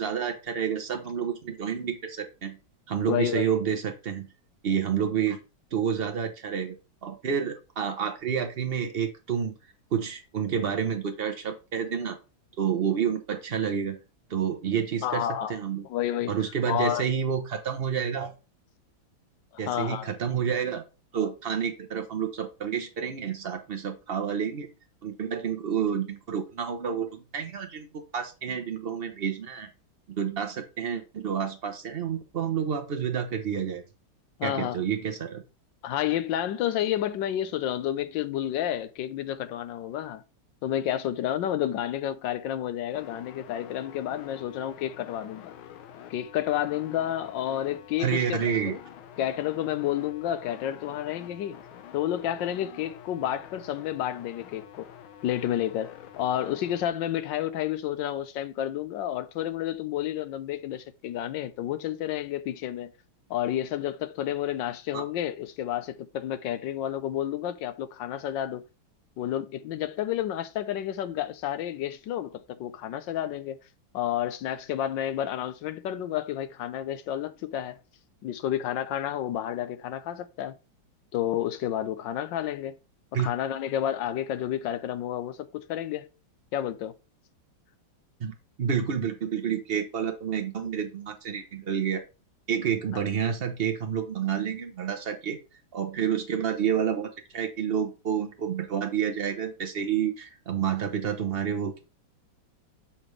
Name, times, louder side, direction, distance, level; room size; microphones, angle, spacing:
voice 1, 0.0-2.6 2.9-4.3 4.6-5.4 5.7-6.8 7.0-9.5 9.9-12.2 12.6-14.0 14.3-15.8 16.3-18.3 19.6-20.8 21.1-24.7 25.0-29.7 30.1-33.8 34.4-35.4 48.0-48.8 64.9-65.1 83.1-83.3 88.2-92.0 92.5-95.4 95.7-101.8, right 7 dB, 90° right, 0.5 m, -29 dB
voice 2, 3.1-3.5 15.0-15.6 15.9-16.3 16.7-17.1 19.7-20.1 34.4-34.8 35.8-40.2 40.6-45.5 46.1-48.8 49.2-51.6 51.9-54.9 55.2-62.9 63.3-68.6 69.2-73.6 73.9-77.8 78.2-80.5 81.1-82.8 83.2-86.1 86.5-86.9, left 11 dB, 75° left, 1.3 m, -30 dB
sound 1, 42.9-56.9, left 10 dB, 90° left, 1.6 m, -47 dB
6.7 x 5.8 x 3.2 m
omnidirectional pair, 2.2 m